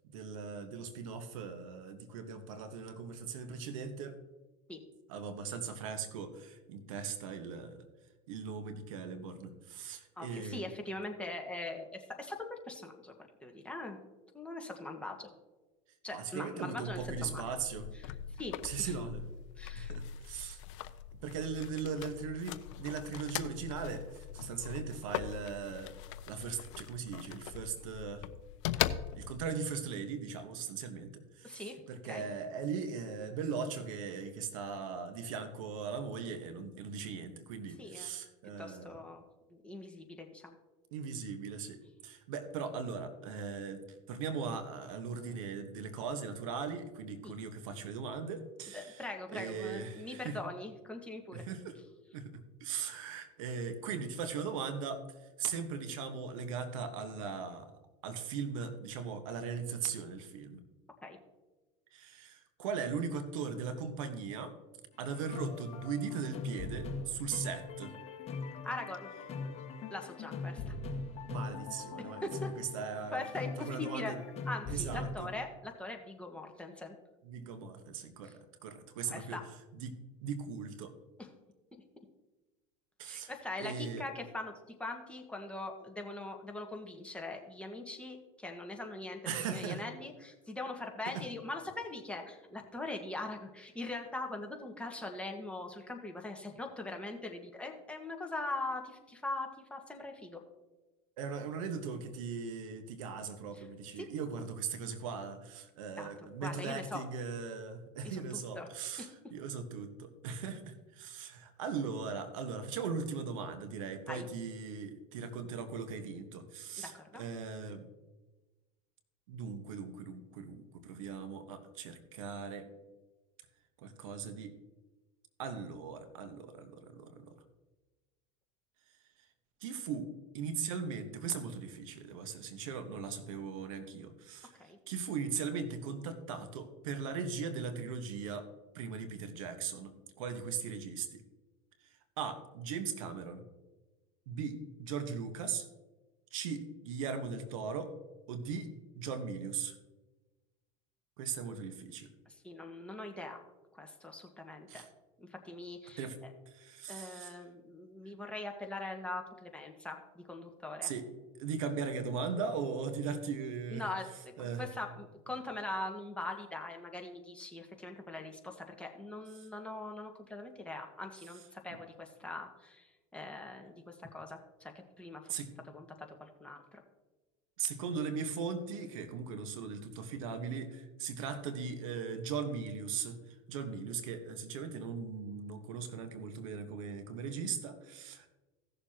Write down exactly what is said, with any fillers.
del- dello spin-off eh, di cui abbiamo parlato nella conversazione precedente, Sì. avevo abbastanza fresco in testa il, il nome di Celeborn. Ok, sì, E effettivamente è, è sta- è stato un bel personaggio quello, devo dire. eh. Non è stato malvagio. ah, Cioè, ma- sicuramente ha avuto malvagio un nel po' più di senso male. spazio. Sì, Sì, sì, no. Perché nel- nel- nella, trilogia, nella trilogia originale sostanzialmente fa il, la first, cioè come si dice, il first, eh, il contrario di First Lady, diciamo sostanzialmente, sì, ok. perché è lì eh, Belloccio che, che sta di fianco alla moglie e non, e non dice niente, quindi Sì, è eh, piuttosto invisibile, diciamo. invisibile, sì. Beh, però allora, eh, torniamo a- all'ordine delle cose naturali, quindi con Sì. io che faccio le domande. Eh, Prego, prego, eh, E... mi perdoni, continui pure. E quindi ti faccio una domanda, sempre diciamo legata alla- al film, diciamo alla realizzazione del film. Ok. Qual è l'unico attore della compagnia ad aver rotto due dita del piede sul set? Aragorn, la so già questa. Maledizione, maledizione, questa Questa è è proprio una impossibile. domanda Anzi, esatta. l'attore, l'attore è Viggo Mortensen. Viggo Mortensen, corretto, corretto. Questo è proprio Questa. di, di culto. Questa è la chicca E che fanno tutti quanti quando devono, devono convincere gli amici che non ne sanno niente del Signore degli Anelli, si devono far belli e dico, ma lo sapevi che l'attore di Aragorn in realtà quando ha dato un calcio all'elmo sul campo di battaglia si è rotto veramente le dita? È, è una cosa, ti, ti fa, ti fa sembrare figo. è, una- è un aneddoto che ti, ti gasa proprio, mi Sì, dici. Io guardo queste cose qua, eh, tanto. Guarda, method io ne so, acting, eh, io io so ne so, tutto. io so tutto. Allora, allora, facciamo l'ultima domanda, direi, poi Vai, ti, ti racconterò quello che hai vinto. d'accordo? Eh, dunque, dunque, dunque, dunque, proviamo a cercare qualcosa di... Allora, allora, allora, allora, allora. Chi fu inizialmente, questo è molto difficile, devo essere sincero, non la sapevo neanche io. Ok. Chi fu inizialmente contattato per la regia della trilogia prima di Peter Jackson? Quale di questi registi? A. James Cameron, B. George Lucas, C. Guillermo del Toro o D. John Milius? Questo è molto difficile. Sì, non, non ho idea, questo assolutamente. Infatti mi, Te ne- eh, ehm, mi vorrei appellare alla tua clemenza di conduttore. Sì, di cambiare che domanda o di darti... No, eh, eh, qu- eh, questa mh, contamela non valida e magari mi dici effettivamente quella è la risposta perché non, non ho, non ho completamente idea, anzi non sapevo di questa, eh, di questa cosa, cioè che prima fosse se- stato contattato qualcun altro. Secondo le mie fonti, che comunque non sono del tutto affidabili, si tratta di eh, John Milius. John Milius, che eh, sinceramente non, non conosco neanche molto bene come, come regista.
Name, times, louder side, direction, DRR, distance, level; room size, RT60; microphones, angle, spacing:
voice 1, 0.1-4.2 5.1-7.8 8.3-10.6 16.1-17.8 18.6-19.2 19.7-20.6 21.2-26.0 26.3-28.3 29.1-39.0 40.9-43.8 44.1-49.0 49.3-50.4 51.3-51.8 52.1-52.3 52.6-55.0 55.4-57.7 58.0-60.6 61.9-64.5 65.0-67.9 71.2-73.2 73.6-74.2 74.7-75.3 77.2-78.3 78.6-79.4 79.7-79.9 80.2-80.9 83.0-83.3 83.6-84.0 89.2-89.8 91.1-91.2 101.2-117.9 119.3-122.7 123.8-124.5 125.4-127.3 129.6-130.1 130.3-134.6 134.9-138.5 138.7-141.2 142.2-143.4 144.3-145.7 146.3-147.9 148.3-148.7 148.9-149.8 151.2-152.1 154.7-154.8 156.0-156.2 156.5-157.4 160.8-161.1 161.4-163.9 164.4-164.6 169.4-169.5 175.3-175.5 177.6-183.2 183.5-188.3, right 6 dB, 80° right, 9 dB, 1.3 m, -39 dB
voice 2, 10.2-13.1 13.4-14.0 14.3-15.3 16.0-17.4 17.9-18.9 19.6-19.9 31.4-31.8 32.1-32.3 37.8-38.1 38.6-39.2 39.5-40.5 47.2-47.3 48.7-51.4 61.0-61.2 68.6-69.1 69.9-70.8 72.0-72.5 73.1-74.1 74.4-77.0 79.1-79.4 81.2-81.3 83.0-84.5 84.8-100.4 103.5-103.7 104.0-104.1 106.0-106.1 106.4-107.0 108.0-108.7 109.0-109.1 114.1-114.3 116.8-117.2 134.6-134.8 152.4-153.4 153.7-154.8 155.2-156.3 156.9-160.9 163.7-164.3 164.6-175.4 175.7-176.8 183.7-183.8, left 2 dB, 5° left, 2 dB, 1.5 m, -42 dB
sound 1, 16.9-29.5, left 11 dB, 70° left, 0.6 m, -41 dB
sound 2, 65.1-75.1, left 4 dB, 40° left, 1.7 m, -41 dB
17.0 x 6.8 x 2.9 m, 1.2 s
supercardioid pair, 110°, 17 cm